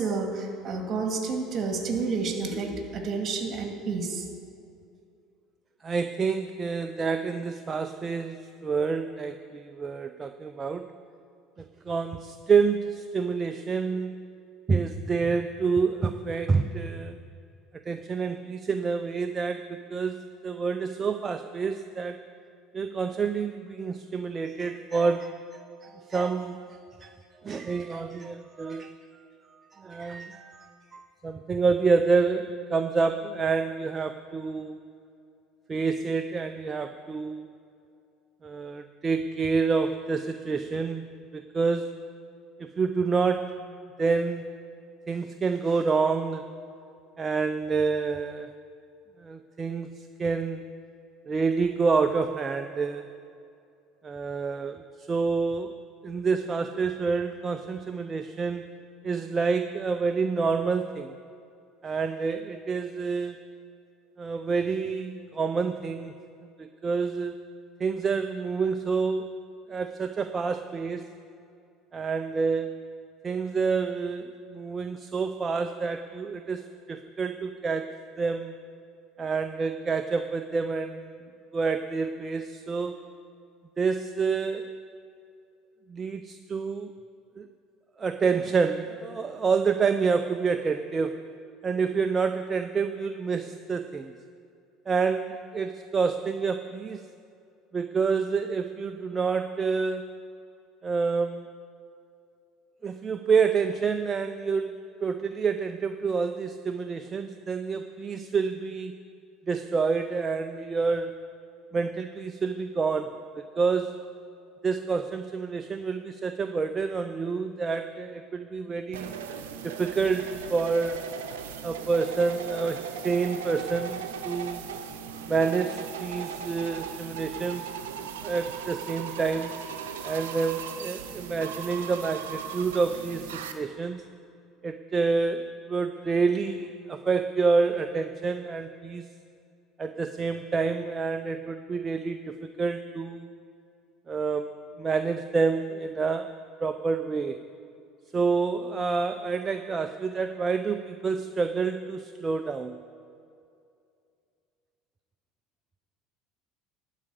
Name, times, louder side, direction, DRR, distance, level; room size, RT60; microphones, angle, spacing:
voice 1, 0.0-4.3, right 4 dB, 45° right, 3 dB, 2.0 m, -30 dB
voice 2, 5.8-10.9 11.6-14.2 14.7-17.2 17.9-22.2 22.7-27.1 27.4-28.9 29.7-34.8 35.7-37.5 38.4-41.1 41.3-42.1 42.6-43.5 44.0-44.6 45.1-46.6 47.2-48.5 49.2-50.7 51.3-53.0 54.0-55.8 56.0-58.7 59.0-61.2 61.8-63.4 64.2-66.2 66.6-67.4 67.8-69.2 69.7-71.1 71.9-72.9 73.2-76.6 76.9-78.5 79.2-81.2 81.5-83.0 83.8-84.7 85.9-86.9 87.4-87.5 88.0-91.3 91.6-94.1 94.9-97.0 97.7-100.1 100.8-101.5 102.8-108.9 109.5-111.2 111.7-113.9 114.6-119.1 119.6-121.2 121.6-124.6 125.3-127.7 128.2-129.5 130.0-134.0 134.6-139.1 139.8-143.3 144.1-146.3 146.6-147.4 148.1-152.7, right 5 dB, 30° right, 7 dB, 0.5 m, -28 dB
sound 1, 118.9-133.5, right 7 dB, 85° right, 0.7 m, -38 dB
12.5 x 5.0 x 8.6 m, 2.5 s
hypercardioid pair, 80°, 0 cm